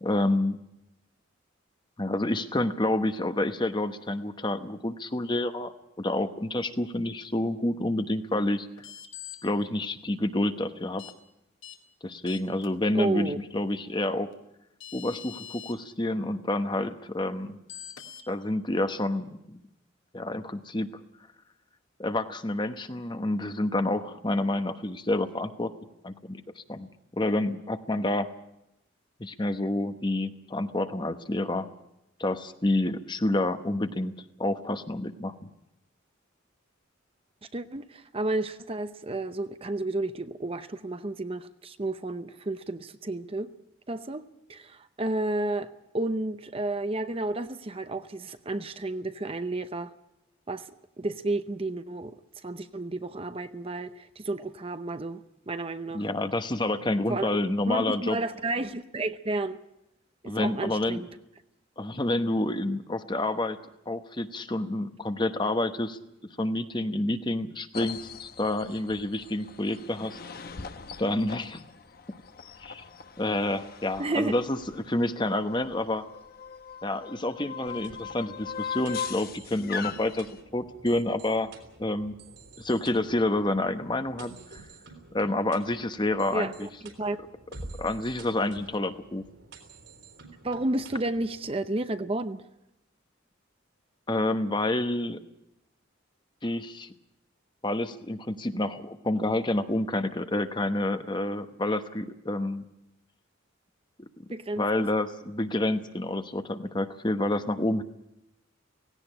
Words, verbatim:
Ähm, ja, also ich könnte, glaube ich, oder ich wäre, glaube ich, kein guter Grundschullehrer oder auch Unterstufe nicht so gut unbedingt, weil ich, glaube ich, nicht die Geduld dafür habe. Deswegen, also wenn, dann würde ich mich, Oh, glaube ich, eher auf Oberstufe fokussieren und dann halt, ähm, da sind die ja schon, ja, im Prinzip erwachsene Menschen und sind dann auch meiner Meinung nach für sich selber verantwortlich. Dann können die das dann. Oder dann hat man da nicht mehr so die Verantwortung als Lehrer, dass die Schüler unbedingt aufpassen und mitmachen. stimmt. Aber meine Schwester ist, äh, so, kann sowieso nicht die Oberstufe machen. Sie macht nur von fünfte bis zur zehnte Klasse. Äh, und äh, ja, genau, das ist ja halt auch dieses Anstrengende für einen Lehrer, was deswegen die nur zwanzig Stunden die Woche arbeiten, weil die so einen Druck haben, also meiner Meinung nach. Ja, das ist aber kein Vor Grund, allem weil ein immer normaler mal das Job, Gleiche zu erklären, ist auch wenn, aber wenn, anstrengend. aber wenn du in, auf der Arbeit auch vierzig Stunden komplett arbeitest, von Meeting in Meeting springst, da irgendwelche wichtigen Projekte hast, dann Äh, ja, also das ist für mich kein Argument, aber ja, ist auf jeden Fall eine interessante Diskussion. Ich glaube, die könnten wir auch noch weiter so fortführen, aber ähm, ist ja okay, dass jeder da seine eigene Meinung hat. Ähm, aber an sich ist Lehrer Ja, auf eigentlich, jeden Fall. an sich ist das eigentlich ein toller Beruf. Warum bist du denn nicht äh, Lehrer geworden? Ähm, weil ich, weil es im Prinzip nach, vom Gehalt her nach oben keine, äh, keine, äh, weil das, ge- ähm, Begrenzt weil ist. das begrenzt, genau das Wort hat mir gerade gefehlt, weil das nach oben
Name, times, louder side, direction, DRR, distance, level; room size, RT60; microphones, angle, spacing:
voice 1, 0.0-0.6 2.0-5.7 6.0-8.7 9.4-11.0 12.0-14.3 14.9-17.6 18.3-19.6 20.1-20.9 22.0-25.7 26.0-28.3 29.2-31.7 32.2-34.1 34.4-35.3 55.9-58.2 60.2-61.0 61.8-63.6 63.9-66.0 66.4-70.2 71.0-71.6 72.6-72.8 73.2-76.0 76.8-81.5 81.8-82.1 82.6-84.6 85.1-86.7 87.8-89.2 94.1-95.2 96.4-96.9 97.6-102.6 104.2-104.3 104.6-107.8, left 1 dB, 25° left, 9 dB, 1.0 m, -28 dB
Bip of my dishwasher, 8.8-9.4 11.0-11.1 11.6-11.8 12.3-12.7 14.3-14.4 14.8-15.7 17.7-18.2, left 10 dB, 75° left, 2.3 m, -43 dB
voice 2, 12.9-13.4 37.5-43.5 43.9-49.9 50.5-50.7 51.0-52.1 52.4-56.0 57.1-57.3 57.7-59.6 60.2-61.1 74.0-74.4 86.3-87.2 90.4-92.4 104.3-104.9, right 2 dB, 30° right, 10 dB, 0.7 m, -32 dB
sound 1, 67.7-80.4, left 6 dB, 50° left, 1.0 m, -40 dB
sound 2, 77.6-91.5, right 3 dB, 70° right, 3.6 m, -49 dB
17.5 x 17.5 x 9.9 m, 0.88 s
head